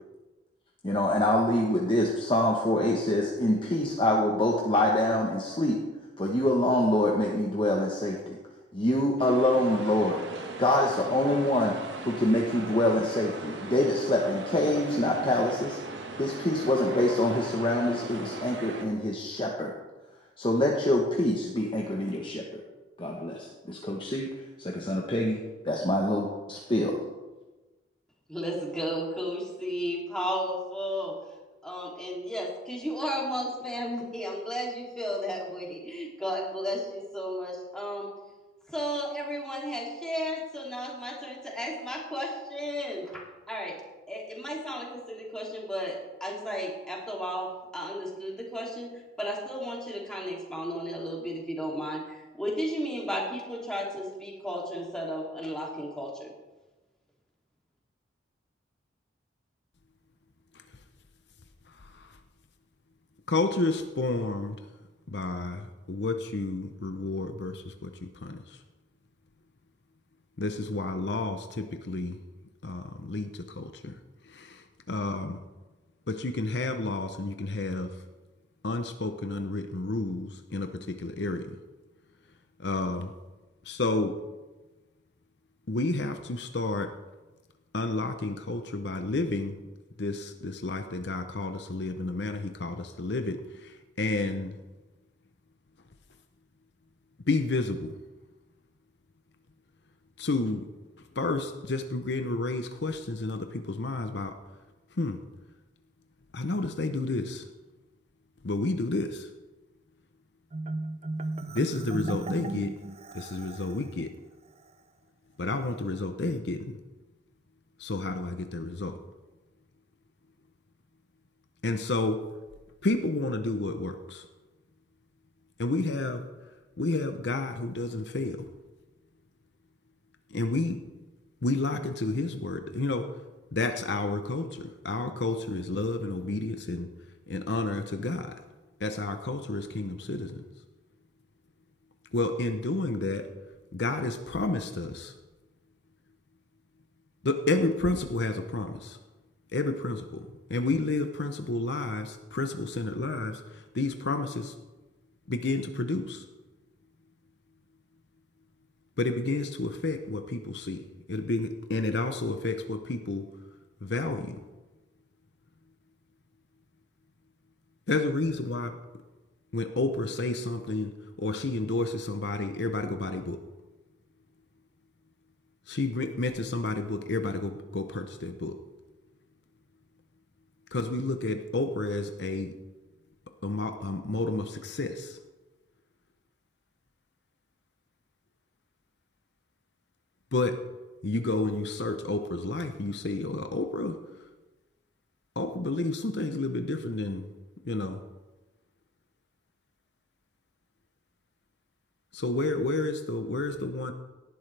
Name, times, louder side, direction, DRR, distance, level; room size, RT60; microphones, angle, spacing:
voice 1, 0.8-5.8 6.2-8.4 8.7-10.2 10.6-11.8 12.0-15.8 16.2-19.7 20.4-22.6 23.0-24.3 24.6-27.0, left 1 dB, 25° left, -1 dB, 1.1 m, -26 dB
sound 1, 9.2-18.9, right 2 dB, 75° right, 1.5 m, -39 dB
voice 2, 28.3-31.1 31.6-38.1 38.7-43.2 43.5-43.8 44.1-48.9 49.2-56.3, equal, 5° left, -3 dB, 2.8 m, -34 dB
voice 3, 61.8-62.1 63.3-64.6 65.1-68.6 70.4-72.2 72.6-74.0 74.3-75.4 76.1-78.0 78.6-81.6 82.6-83.1 83.6-84.2 85.7-86.9 87.7-89.6 90.0-94.6 97.3-97.9 100.2-100.7 101.1-104.4 105.0-105.2 106.3-107.4 108.4-109.3 111.5-112.8 113.1-114.1 115.4-116.8 117.8-119.0 121.6-122.2 122.8-124.3 125.6-126.3 126.8-128.5 130.3-130.8 131.4-133.1 133.5-136.9 137.3-138.4 138.8-140.4 142.1-143.3 143.7-145.1 147.2-149.0 149.5-154.5 155.3-156.3 159.0-163.3 163.8-164.4 167.9-168.7 169.5-173.4 175.7-178.6 180.7-182.5 183.4-185.2 190.3-190.6 191.0-194.0 195.4-197.3 197.6-198.0 202.1-203.9, left 2 dB, 65° left, 7 dB, 0.8 m, -30 dB
Marimba xylophone, 110.5-113.9, right 2 dB, 35° right, 0.5 m, -35 dB
18.0 x 11.5 x 3.4 m, 1.2 s
head